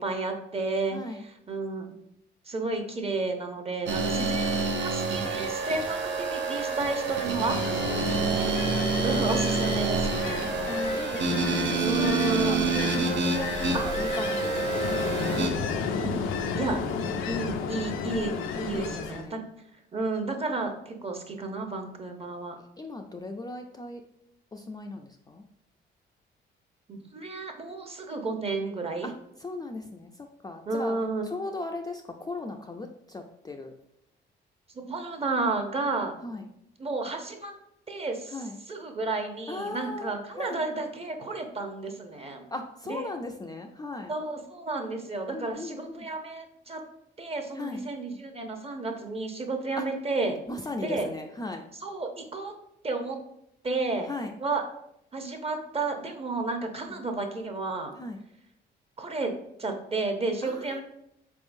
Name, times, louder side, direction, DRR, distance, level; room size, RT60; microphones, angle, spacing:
voice 1, 0.0-1.9 2.5-7.6 9.0-10.5 11.8-12.9 13.7-13.9 15.4-16.2 16.5-16.8 17.3-19.4 19.9-22.6 26.9-29.1 30.7-31.3 34.9-36.2 36.8-37.5 37.9-38.4 38.7-42.4 42.9-43.0 44.1-46.8 47.2-50.4 50.8-51.1 51.8-52.5 52.8-53.2 53.6-54.1 54.4-54.6 55.1-57.9 59.0-59.3 59.6-60.8, right 3 dB, 30° right, 4 dB, 0.7 m, -32 dB
voice 2, 0.9-1.2 4.1-4.3 8.0-8.4 10.7-14.7 18.7-19.4 22.8-24.0 24.5-25.4 29.0-29.1 29.4-31.0 31.3-33.7 36.2-36.4 38.3-38.6 39.5-40.6 42.5-44.1 45.3-46.1 47.5-47.8 49.8-49.9 50.5-51.6 54.1-54.3 57.1-57.2 58.0-58.2 60.4-60.8, left 2 dB, 20° left, 3 dB, 0.3 m, -37 dB
sound 1, 3.9-15.5, right 4 dB, 65° right, 0.7 m, -27 dB
Ocean, 7.1-19.3, left 5 dB, 90° left, 0.4 m, -33 dB
4.3 x 3.6 x 2.6 m, 0.77 s
cardioid pair, 90°, 20 cm